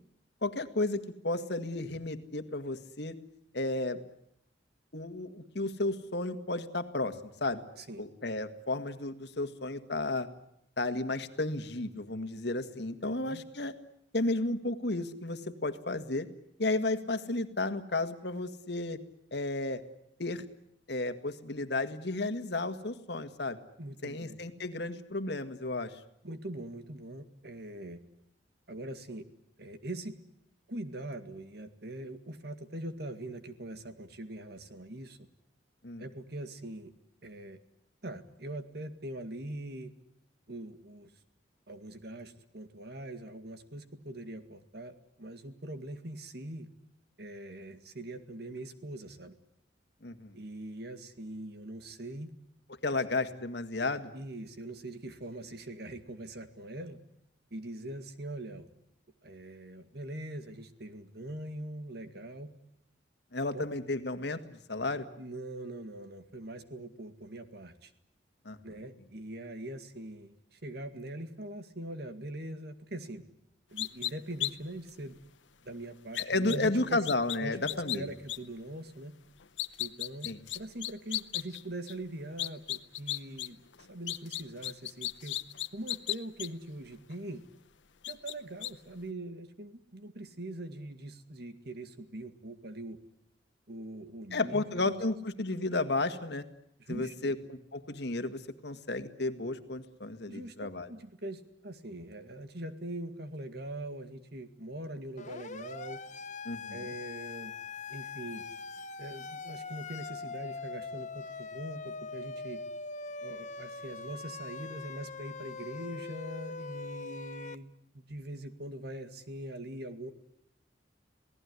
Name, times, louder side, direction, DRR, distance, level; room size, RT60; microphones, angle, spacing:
voice 1, 0.4-3.1 3.5-4.0 4.9-7.6 8.0-10.3 10.8-13.7 14.1-16.3 16.6-19.0 19.3-19.8 20.2-20.4 20.9-23.6 24.0-26.0 35.8-36.0 50.0-50.4 52.8-54.1 63.3-65.1 68.5-68.6 76.2-78.0 80.2-80.4 94.3-96.4 96.9-100.9 106.5-106.8, left 2 dB, 60° left, 8 dB, 1.9 m, -33 dB
voice 2, 13.0-13.4 23.8-24.4 26.2-28.0 28.7-29.3 29.6-30.2 30.7-35.2 36.0-36.9 37.2-37.6 38.0-39.9 40.5-41.1 41.7-46.7 47.2-49.4 50.3-52.3 54.1-57.0 57.5-58.7 59.2-62.5 63.5-63.6 65.2-67.9 68.6-73.2 73.7-75.2 75.6-77.0 77.4-79.2 79.8-85.4 85.7-87.4 88.1-93.0 93.7-94.9 96.8-97.3 100.3-106.0 106.7-107.5 107.9-108.4 109.0-112.6 113.2-117.7 117.9-120.1, right 1 dB, 60° right, 9 dB, 2.1 m, -42 dB
sound 1, 73.8-74.1 74.4-74.5 74.9-75.0 76.1-76.6 77.0-77.4 77.7-78.0 78.3-78.4 79.4-81.6 81.9-82.0 82.4-83.5 83.7-86.5 87.1-87.2 88.0-88.3 88.6-88.7, left 15 dB, 80° left, 0.9 m, -34 dB
Siren, 105.2-117.5, left 4 dB, 40° left, 0.9 m, -42 dB
27.0 x 18.0 x 9.7 m, 0.78 s
head